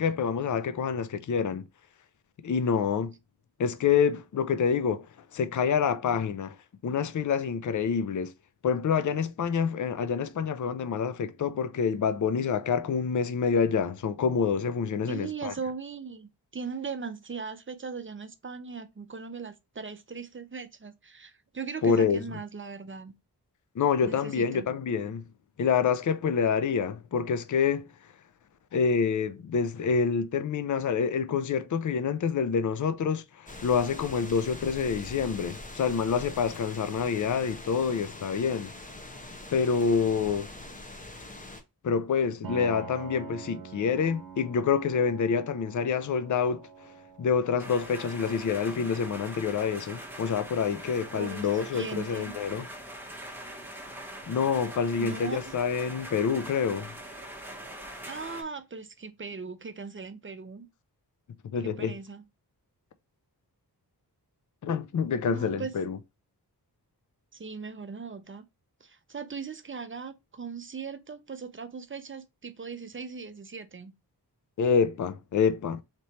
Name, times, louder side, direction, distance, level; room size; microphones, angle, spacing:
voice 1, 0.0-1.7 2.4-3.1 3.6-5.1 5.3-6.6 6.8-8.3 8.6-15.5 21.8-22.2 23.8-25.2 25.6-27.8 28.7-38.7 39.5-40.5 41.8-46.6 47.2-52.7 54.3-56.9 61.5-61.9 64.6-66.0 74.6-75.8, left 6 dB, 50° left, 0.5 m, -27 dB
voice 2, 15.1-23.1 24.0-24.7 51.1-52.3 55.0-55.6 58.1-60.7 61.6-62.2 65.2-65.7 67.3-68.5 68.8-73.9, right 5 dB, 30° right, 0.5 m, -39 dB
sound 1, 33.5-41.6, left 2 dB, 20° left, 0.9 m, -43 dB
Piano, 42.4-52.0, right 6 dB, 60° right, 0.8 m, -47 dB
sound 2, 47.6-58.4, right 1 dB, 5° right, 1.1 m, -43 dB
3.1 x 2.9 x 4.2 m
wide cardioid pair, 70°, 39 cm